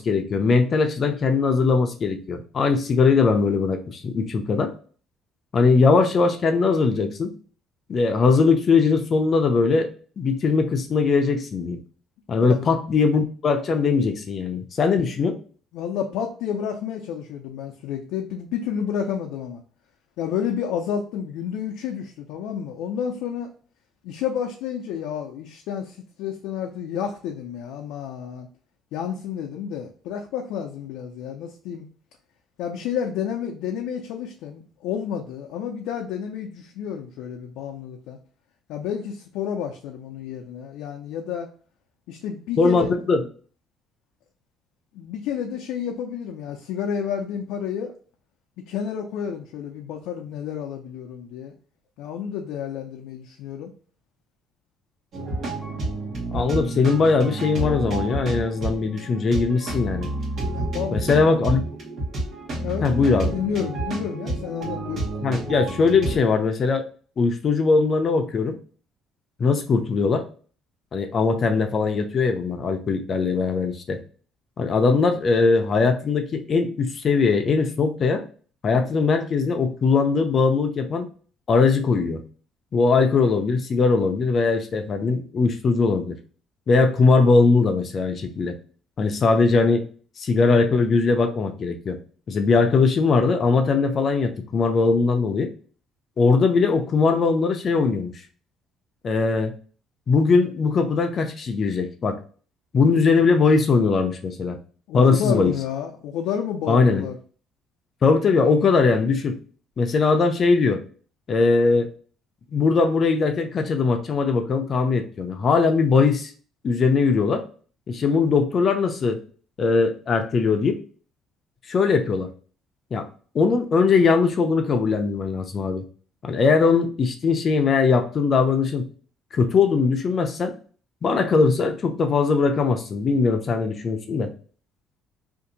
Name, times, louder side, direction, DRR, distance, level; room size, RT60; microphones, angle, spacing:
voice 1, 0.0-4.7 5.5-7.3 7.9-9.9 10.2-11.8 12.3-15.4 42.6-43.2 56.3-60.1 60.9-61.6 62.8-63.3 65.2-66.8 67.2-68.6 69.4-70.3 70.9-74.0 74.6-78.2 78.6-81.1 81.5-82.2 82.7-86.2 86.7-88.5 89.0-89.8 90.2-92.0 92.3-95.5 96.2-98.1 99.0-99.5 100.1-102.2 102.7-104.6 104.9-105.5 106.7-107.0 108.0-109.4 109.8-110.8 111.3-111.9 112.5-116.3 116.6-117.4 117.9-119.2 119.6-120.8 121.7-122.3 122.9-123.1 123.3-125.8 126.2-128.9 129.3-130.5 131.0-134.3, left 4 dB, 40° left, 6 dB, 0.5 m, -20 dB
voice 2, 15.7-19.6 20.2-23.5 24.0-28.5 28.9-31.9 32.6-38.2 38.7-41.5 42.1-42.9 44.9-47.9 48.7-51.5 52.0-53.7 60.5-61.4 62.6-65.1 104.9-107.2, left 8 dB, 85° left, 1 dB, 0.5 m, -30 dB
sound 1, 55.1-66.2, right 2 dB, 50° right, 1.2 m, -29 dB
2.7 x 2.5 x 3.8 m, 0.41 s
cardioid pair, 130°, 0 cm